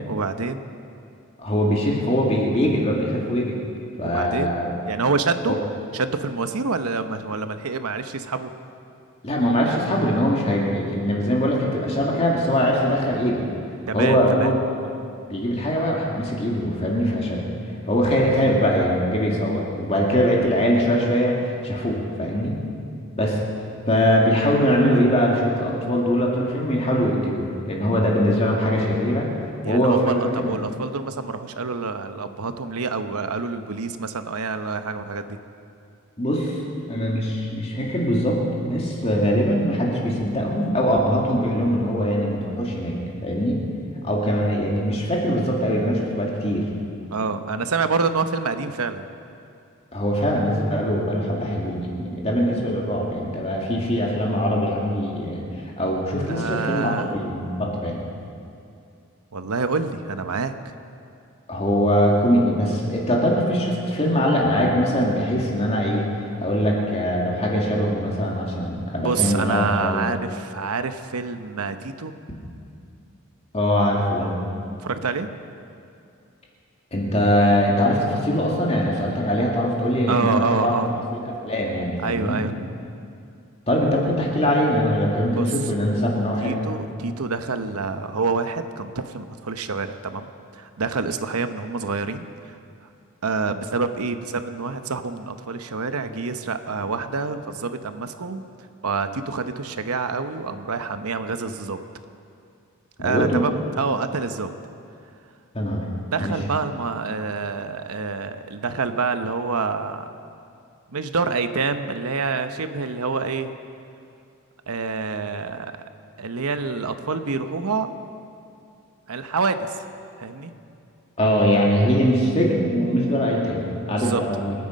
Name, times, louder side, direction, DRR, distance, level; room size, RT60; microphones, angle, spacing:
voice 1, 0.1-0.7 4.0-4.5 4.8-5.6 5.9-8.5 13.9-14.5 29.6-35.4 47.1-49.0 56.3-57.2 59.3-60.6 69.0-72.1 74.8-75.3 80.1-81.0 82.0-82.7 85.4-85.8 86.4-92.6 93.2-98.4 98.8-101.8 103.0-104.5 106.1-110.0 110.9-113.5 114.7-115.7 116.2-118.0 119.1-119.9 120.2-120.5 123.9-124.2, right 4 dB, 85° right, 10 dB, 0.9 m, -27 dB
voice 2, 1.4-3.5 4.0-4.8 5.5-5.6 9.2-13.5 13.9-14.5 15.3-17.4 17.9-21.4 21.6-22.6 23.2-23.4 23.9-29.3 29.7-30.6 36.2-36.6 36.9-42.9 43.2-43.6 44.0-46.7 49.9-55.4 55.8-58.0 61.5-66.1 66.4-70.0 73.5-74.3 76.9-80.8 81.1-82.4 83.7-86.6 103.0-103.4 105.5-105.8 106.2-106.3 121.2-124.5, equal, 30° left, -2 dB, 2.4 m, -22 dB
26.5 x 9.5 x 5.3 m, 2.5 s
head